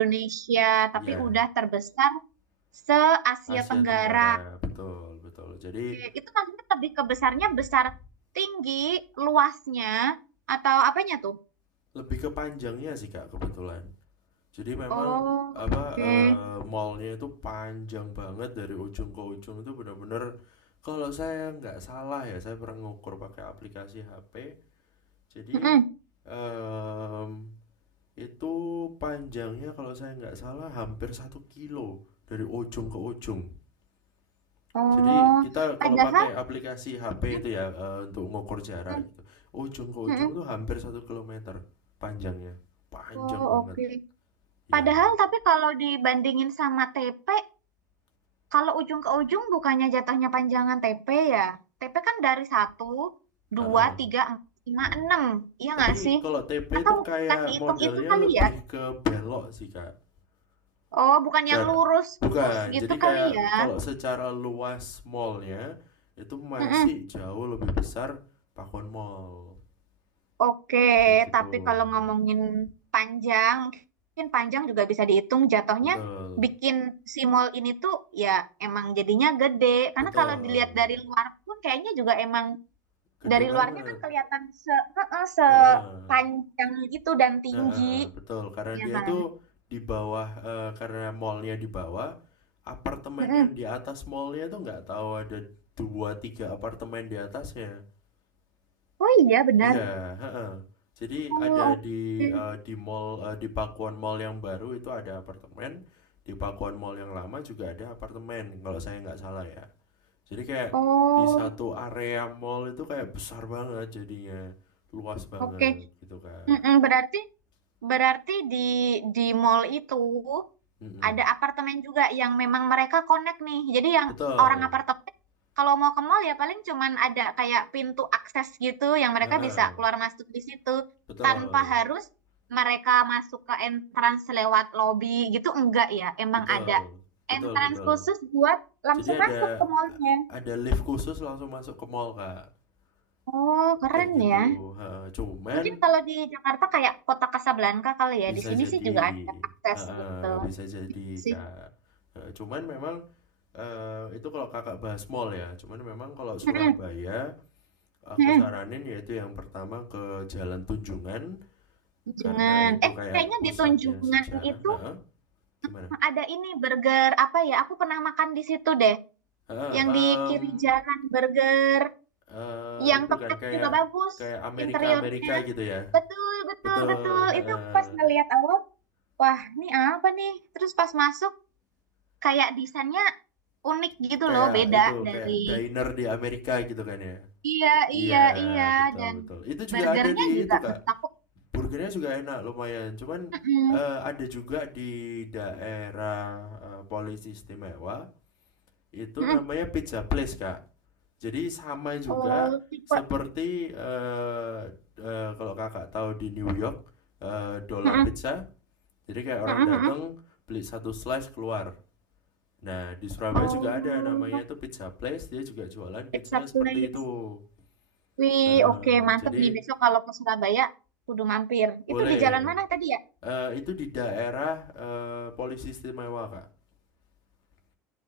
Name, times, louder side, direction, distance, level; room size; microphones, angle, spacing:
voice 1, 0.0-2.2 2.9-4.4 5.9-6.1 6.4-7.9 8.4-10.2 10.5-11.4 14.9-15.5 16.0-16.4 25.5-25.9 34.7-35.5 35.8-36.3 37.3-37.4 38.9-39.1 40.1-40.3 43.1-44.0 44.7-47.4 48.5-53.1 53.5-54.4 54.7-56.2 56.9-57.0 57.5-58.5 60.9-62.0 62.4-63.7 66.6-66.9 70.4-72.7 72.9-73.8 74.2-76.0 76.4-82.6 83.2-85.8 86.1-88.1 88.7-89.2 93.2-93.5 99.0-99.8 101.3-101.8 102.2-102.4 110.7-111.5 115.4-115.8 116.5-117.3 117.8-120.5 121.0-124.1 124.4-124.8 125.6-130.8 131.2-132.0 132.5-133.2 133.5-136.8 137.3-138.6 138.8-139.3 139.6-140.3 143.3-144.6 145.5-149.1 149.6-150.5 151.2-151.4 156.4-156.8 158.2-158.5 162.2-164.8 166.0-169.0 169.7-171.9 172.8-173.1 173.5-174.1 174.6-175.4 176.2-178.6 179.2-181.3 182.2-183.1 183.6-185.6 187.4-189.3 189.7-190.6 193.4-193.8 199.2-199.4 202.1-202.6 202.9-203.0 207.8-208.1 209.5-209.9 213.3-214.4 216.3-216.9 218.2-220.7 221.1-223.0, right 9 dB, 75° right, 0.5 m, -24 dB
voice 2, 0.9-1.4 3.5-6.0 7.3-7.4 11.9-13.9 14.5-15.2 15.5-20.3 20.8-24.6 25.3-25.8 26.2-27.5 28.2-32.0 32.3-33.5 35.0-35.3 35.5-41.6 42.0-42.6 42.9-43.8 44.7-45.0 53.6-54.0 54.8-55.1 55.7-59.9 61.5-61.8 62.2-65.8 66.2-68.2 68.6-69.6 71.1-72.1 75.8-76.5 80.0-80.9 83.2-84.0 85.5-86.2 87.5-89.4 89.7-92.2 92.7-95.5 95.8-97.8 99.6-100.6 101.0-105.8 106.3-109.7 110.3-110.8 111.2-114.5 114.9-116.6 120.8-121.2 124.2-124.8 129.2-129.8 131.1-131.7 136.5-137.0 137.3-138.0 138.9-140.0 140.3-142.5 143.9-145.8 148.3-149.4 149.7-151.7 152.1-153.0 153.5-157.4 158.1-161.4 162.2-165.0 165.7-165.9 169.5-170.7 172.3-173.8 174.2-176.0 176.6-178.0 184.3-187.3 187.9-190.8 191.5-193.3 193.7-198.1 198.9-200.6 201.2-202.5 202.9-206.8 207.2-208.5 209.1-210.2 210.5-211.8 212.6-217.4 218.5-219.6 221.9-222.5 223.2-226.5, left 5 dB, 50° left, 2.4 m, -34 dB
11.0 x 3.8 x 6.4 m
figure-of-eight pair, 65°, 10 cm